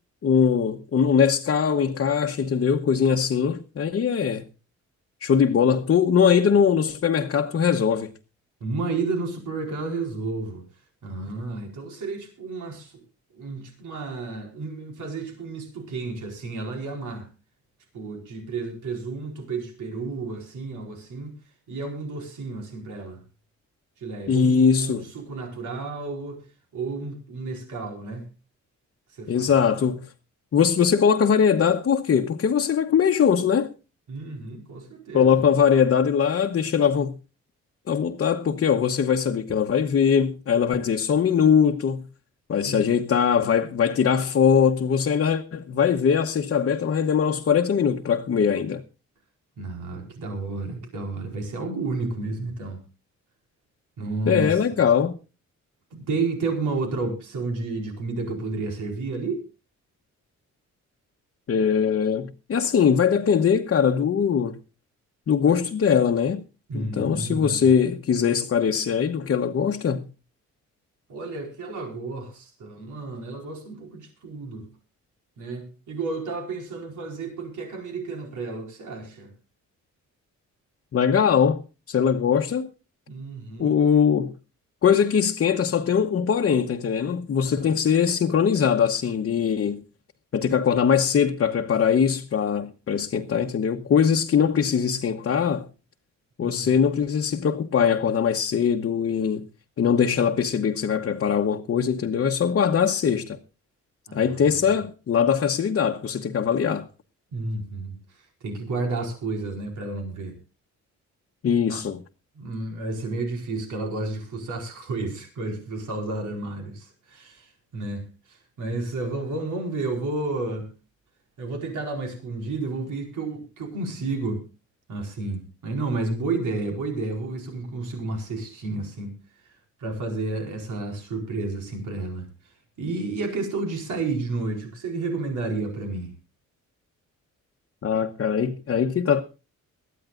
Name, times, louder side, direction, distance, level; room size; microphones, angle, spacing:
voice 1, 0.2-4.5 5.2-8.1 24.3-25.1 29.3-30.0 30.5-33.7 35.1-37.2 37.9-42.1 42.5-48.8 54.3-55.2 61.5-64.5 65.3-66.4 66.7-70.1 80.9-81.6 81.9-82.7 83.6-84.3 84.8-89.8 90.3-95.7 96.4-99.4 99.8-103.4 104.1-106.9 111.4-112.0 137.8-139.2, left 7 dB, 45° left, 1.0 m, -21 dB
voice 2, 8.6-10.6 11.0-13.0 13.3-17.3 17.9-21.3 21.7-23.2 24.0-26.4 26.7-28.2 29.1-29.5 34.1-35.3 42.7-42.8 49.6-52.8 54.0-54.6 55.9-59.4 66.7-67.7 71.1-74.7 75.4-79.3 83.1-83.8 87.4-87.8 96.4-96.7 104.1-104.7 107.3-107.9 108.4-110.3 111.7-111.8 112.4-120.7 121.4-124.4 124.9-129.2 129.8-132.3 132.8-136.1, right 3 dB, 80° right, 4.6 m, -31 dB
22.0 x 14.5 x 2.5 m
cardioid pair, 120°, 30 cm